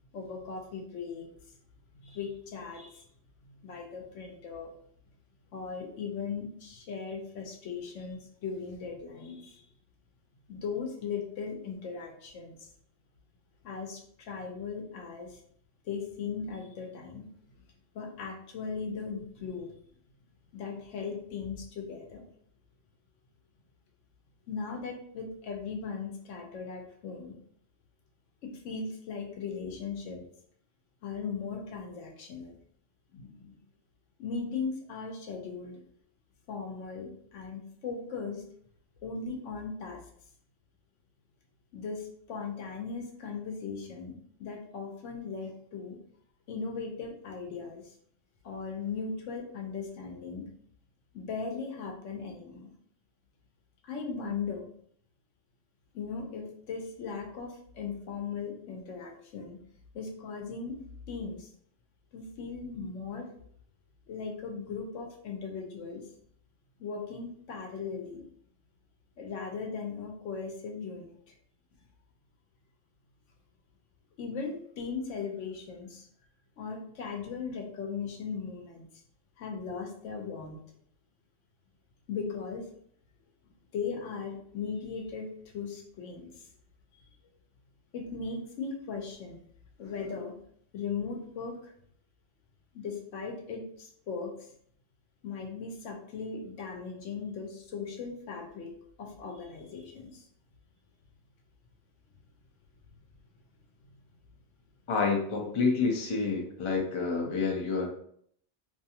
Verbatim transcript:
over coffee breaks, quick chats by the printer, or even shared frustrations during deadlines. Those little interactions, as trivial as they seemed at the time, were actually the glue that held teams together. Now that with everyone scattered at home, it feels like relationships are more transactional. Meetings are scheduled, formal, and focused only on tasks. The spontaneous conversation that often led to innovative ideas or mutual understanding barely happen anymore. I wonder, you know, if this lack of informal interaction is causing teams to feel more like a group of individuals working parallelly rather than a cohesive unit. Even team celebrations or casual recognition moments have lost their warmth because they are mediated through screens. It makes me question whether remote work, despite its perks, might be subtly damaging the social fabric of organizations. I completely see like uh, where you are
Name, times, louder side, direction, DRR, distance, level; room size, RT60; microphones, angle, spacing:
voice 1, 0.1-1.3 2.0-3.0 3.6-4.7 5.5-9.6 10.5-12.5 13.6-15.4 15.9-17.3 17.9-19.7 20.5-22.2 24.5-27.3 28.4-30.2 31.0-32.6 33.1-33.6 34.2-35.8 36.5-38.4 39.0-40.0 41.7-44.1 44.4-46.0 46.5-47.9 48.4-50.5 51.1-52.7 53.8-54.6 55.9-59.6 59.9-60.8 61.1-61.5 62.1-63.3 64.1-66.1 66.8-68.2 69.2-71.1 74.2-76.1 76.6-78.9 79.4-80.6 82.1-82.6 83.7-85.3 85.5-86.3 87.9-89.4 89.8-90.4 90.7-91.7 92.7-94.3 95.2-98.7 99.0-100.2, left 5 dB, 80° left, 2 dB, 1.0 m, -38 dB
voice 2, 104.9-107.9, left 4 dB, 50° left, 1 dB, 0.3 m, -28 dB
2.6 x 2.4 x 2.7 m, 0.64 s
omnidirectional pair, 1.2 m